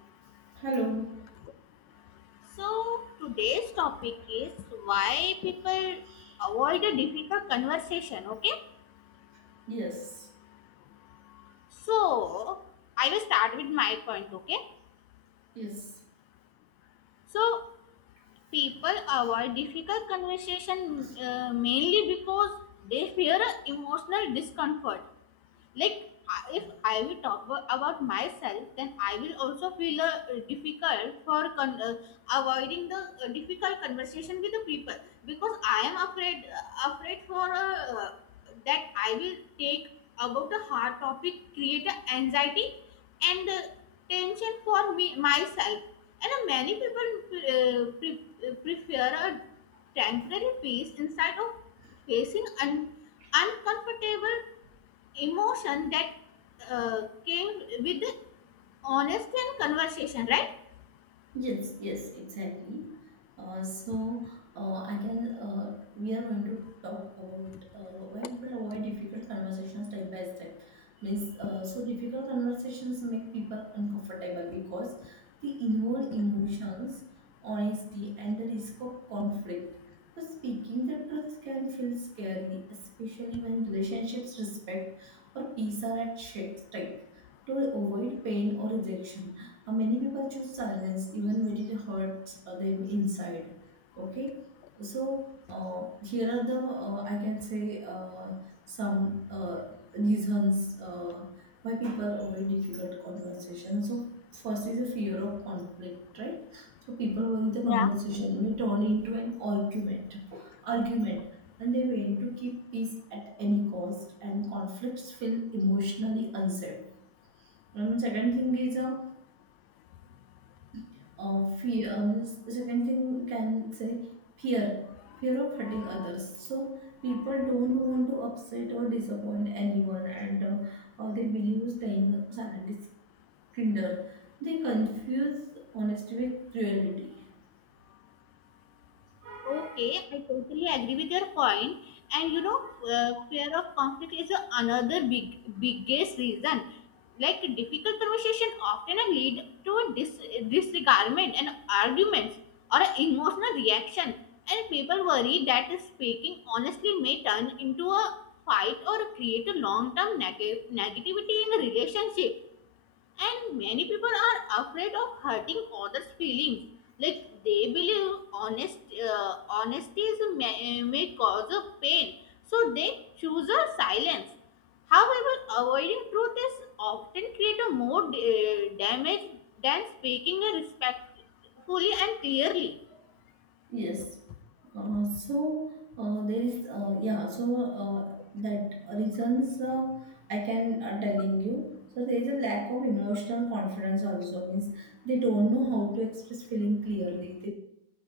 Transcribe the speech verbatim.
Hello. So today's topic is why people avoid a difficult conversation. Okay, Yes. so I will start with my point. Okay, Yes. so people avoid difficult conversation uh, mainly because they fear a emotional discomfort. Like I- if I will talk about about myself, then I will also feel uh, difficult for con- uh, avoiding the uh, difficult conversation with the people because I am afraid uh, afraid for uh, that I will take about a hard topic, create a anxiety and uh, tension for me myself. And uh, many people uh, pre- uh, prefer a temporary peace instead of facing un- uncomfortable emotion that uh, came with the honesty and conversation, right? Yes. Yes. Exactly. Uh, so uh, I can. Uh, we are going to talk about uh, why people avoid difficult conversations step by step. Means uh, so difficult conversations make people uncomfortable because they involve emotions, honesty, and the risk of conflict. So speaking the truth can feel scary, especially when relationships, respect, or peace are at stake. To avoid pain or rejection, Uh, many people choose silence even when it hurts uh, them inside. Okay, so uh, here are the uh, I can say uh, some uh, reasons uh, why people avoid difficult conversations. So first is a fear of conflict, right? So people worry the Yeah. conversation may turn into an argument, argument, and they want to keep peace at any cost, and conflicts feel emotionally unsafe. And second thing is a uh, fear. Um, the second thing can say fear, fear of hurting others. So people don't want to upset or disappoint anyone, and uh, uh, they believe staying silent is kinder. They confuse honesty with cruelty. Okay, I totally agree with your point. And you know, uh, fear of conflict is a- another big biggest reason. Like difficult conversation often lead to a dis- disregardment and arguments or an emotional reaction, and people worry that speaking honestly may turn into a fight or create a long-term neg- negativity in a relationship. And many people are afraid of hurting others feelings, like they believe honest uh, honesty is may, may cause a pain, so they choose a silence. However, avoiding truth is often create a more uh, damage than speaking respectfully and clearly. Yes. Uh, so uh, there is uh, yeah. So uh, that reasons uh, I can uh, telling you. So there is a lack of emotional confidence also means they don't know how to express feeling clearly.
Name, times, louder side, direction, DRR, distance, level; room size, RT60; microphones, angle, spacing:
voice 1, 0.6-1.1 9.7-10.3 15.6-15.9 21.0-21.1 61.3-62.9 63.4-70.6 71.0-76.9 77.4-79.7 80.2-82.7 83.0-87.0 87.5-93.5 94.0-94.4 94.8-101.3 101.6-111.3 111.6-116.8 117.7-119.1 120.7-120.8 121.2-124.1 124.4-125.0 125.2-126.8 127.0-132.9 133.5-137.2 139.2-139.8 142.3-142.5 181.6-181.7 183.7-184.2 184.7-197.5, equal, 65° right, 0 dB, 3.6 m, -32 dB
voice 2, 2.6-4.5 4.8-6.0 6.4-8.6 11.9-12.6 13.0-14.6 17.3-17.6 18.5-22.5 22.9-25.0 25.8-26.0 26.3-32.0 32.3-35.0 35.4-38.1 38.7-39.8 40.2-42.7 43.2-43.7 44.1-45.8 46.2-48.2 48.4-49.4 50.0-51.5 52.1-52.9 53.3-54.4 55.2-56.1 56.7-58.1 58.8-60.5 71.4-71.6 107.6-107.9 139.5-141.7 142.1-145.3 145.6-146.6 147.2-152.3 152.7-154.1 154.5-158.2 158.5-162.3 163.2-166.6 167.0-167.2 167.5-172.1 172.5-173.0 173.2-174.2 174.9-176.5 176.8-179.2 179.6-181.0 181.7-182.7, left 12 dB, 75° left, 12 dB, 1.8 m, -29 dB
11.5 x 8.5 x 4.7 m, 0.76 s
omnidirectional pair, 3.5 m